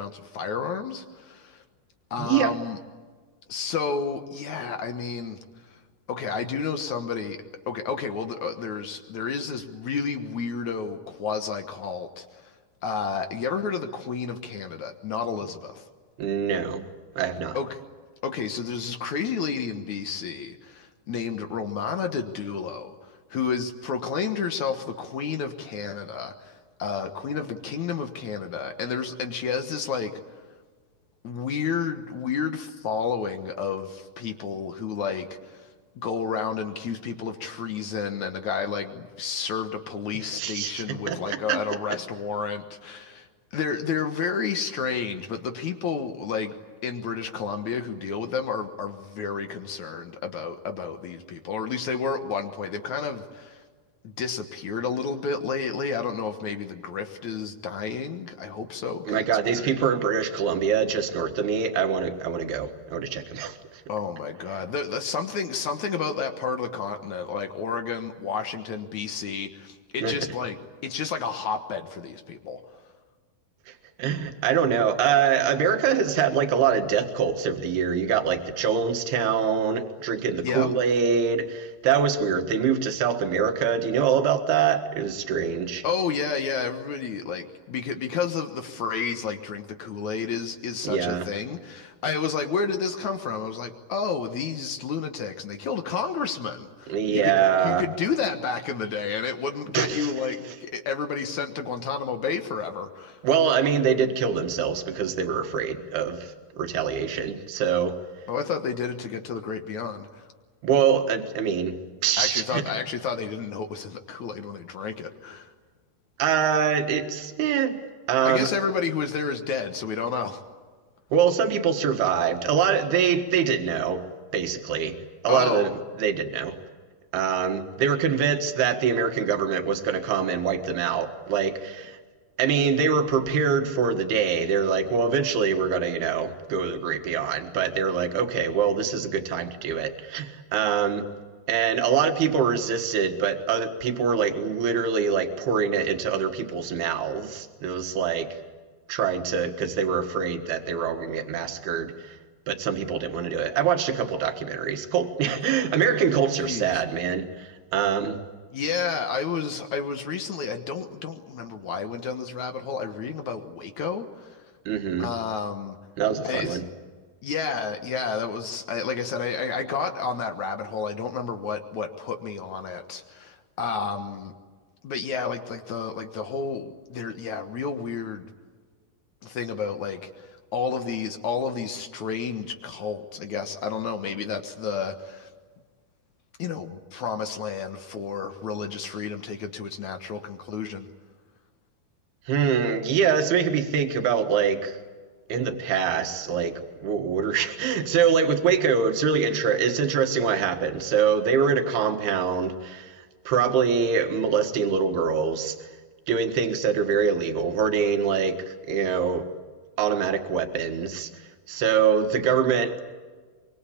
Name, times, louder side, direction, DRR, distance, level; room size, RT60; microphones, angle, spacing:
voice 1, 0.0-1.6 2.1-2.8 3.5-5.4 5.7-5.8 6.1-7.4 7.7-12.5 12.8-15.8 17.5-17.8 18.2-30.1 31.2-35.7 36.0-43.3 43.5-46.5 46.8-53.6 54.0-59.3 59.5-59.8 63.9-70.6 70.8-72.6 80.4-80.7 85.8-103.2 108.3-110.3 112.2-115.5 118.2-120.4 125.3-125.8 156.4-156.8 158.5-164.4 165.0-165.8 166.2-166.6 167.2-174.3 174.8-178.3 179.2-185.3 186.4-190.9, left 6 dB, 60° left, 7 dB, 2.2 m, -31 dB
voice 2, 2.2-2.5 16.2-16.8 17.2-17.6 40.2-41.8 59.1-63.6 70.0-70.2 73.7-73.8 74.0-85.8 90.8-91.3 96.9-97.9 99.7-100.1 103.2-107.9 110.6-111.8 112.0-112.6 116.2-117.8 118.1-118.5 121.1-124.1 124.3-125.0 125.2-125.7 126.0-126.5 127.1-132.0 132.4-141.1 141.5-148.3 148.9-152.2 152.5-158.2 164.7-165.1 166.0-166.7 192.3-194.8 195.3-202.9 203.3-205.7 206.1-209.3 209.8-211.1 211.5-212.9, right 7 dB, 75° right, 6 dB, 3.6 m, -24 dB
24.5 x 24.0 x 8.5 m, 1.5 s
omnidirectional pair, 4.6 m